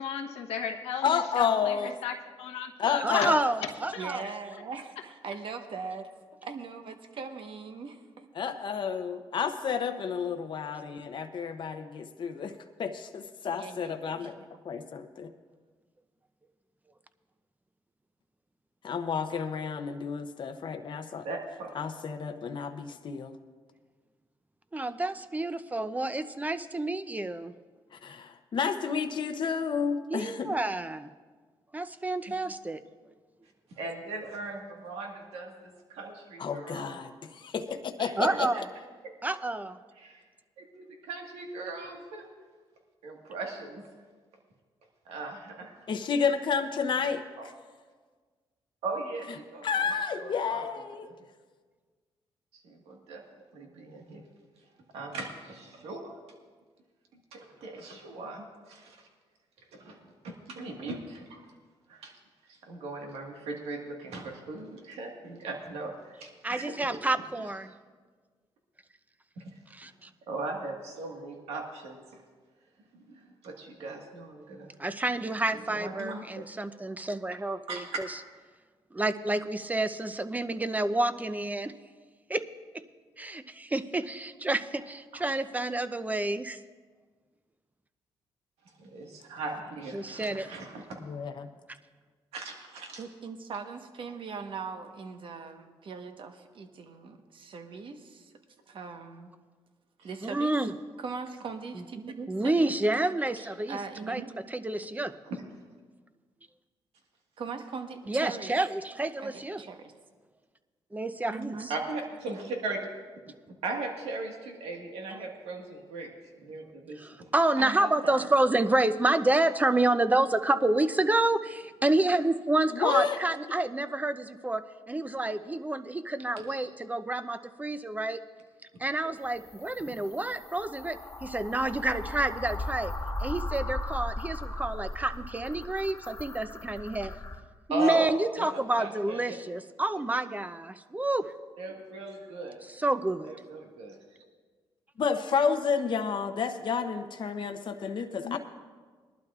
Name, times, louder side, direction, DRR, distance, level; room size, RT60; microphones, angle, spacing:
voice 1, 0.0-3.5 3.9-4.3 148.2-148.4, left 7 dB, 90° left, 3 dB, 1.0 m, -35 dB
voice 2, 1.0-2.0 2.8-3.4 8.3-14.3 14.6-15.3 18.8-21.3 21.7-23.3 27.9-30.5 36.4-38.5 45.9-47.2 49.6-51.1 91.0-91.5 122.7-123.2 145.0-148.4, left 6 dB, 50° left, 7 dB, 0.7 m, -30 dB
voice 3, 3.0-4.2 24.7-27.5 30.1-31.1 31.7-32.8 38.2-38.6 39.2-39.8 66.4-67.7 69.7-70.1 74.8-77.9 78.9-81.7 82.3-82.4 82.7-82.8 83.2-86.6 89.9-90.5 100.2-100.7 102.3-103.8 104.1-104.2 104.5-105.1 108.1-109.6 110.9-111.7 117.0-128.2 128.8-132.9 133.2-137.2 137.7-141.3 142.8-143.3, right 2 dB, 15° right, 12 dB, 0.6 m, -29 dB
voice 4, 4.0-6.1 6.4-8.3 13.5-14.3 93.0-98.3 98.7-99.3 100.0-100.7 101.0-102.7 103.7-104.3 107.4-108.6 109.2-109.9 111.3-111.7 117.6-118.3, right 5 dB, 55° right, 6 dB, 1.2 m, -40 dB
voice 5, 21.2-21.7 32.3-32.4 33.8-37.0 38.0-38.6 39.0-39.1 40.0-40.2 40.6-42.3 43.0-43.9 45.0-45.8 48.8-49.7 50.2-50.6 51.0-51.1 52.5-53.2 53.5-54.3 54.9-56.2 57.3-59.0 59.7-61.4 61.9-62.2 62.5-67.0 67.4-67.5 69.4-69.5 70.3-72.2 72.9-74.7 75.5-76.5 77.7-78.0 85.2-85.3 88.8-91.0 92.3-93.0 100.0-100.1 103.4-103.5 105.2-105.4 111.7-112.8 113.6-116.1 116.4-117.0 126.4-126.6 129.8-129.9 137.7-138.1 138.4-139.4 141.6-142.6 143.2-144.0, right 3 dB, 85° right, 1 dB, 1.6 m, -38 dB
sound 1, 129.2-137.4, left 2 dB, 30° left, 1.4 m, -38 dB
21.0 x 12.0 x 2.4 m, 1.5 s
cardioid pair, 75°, 10 cm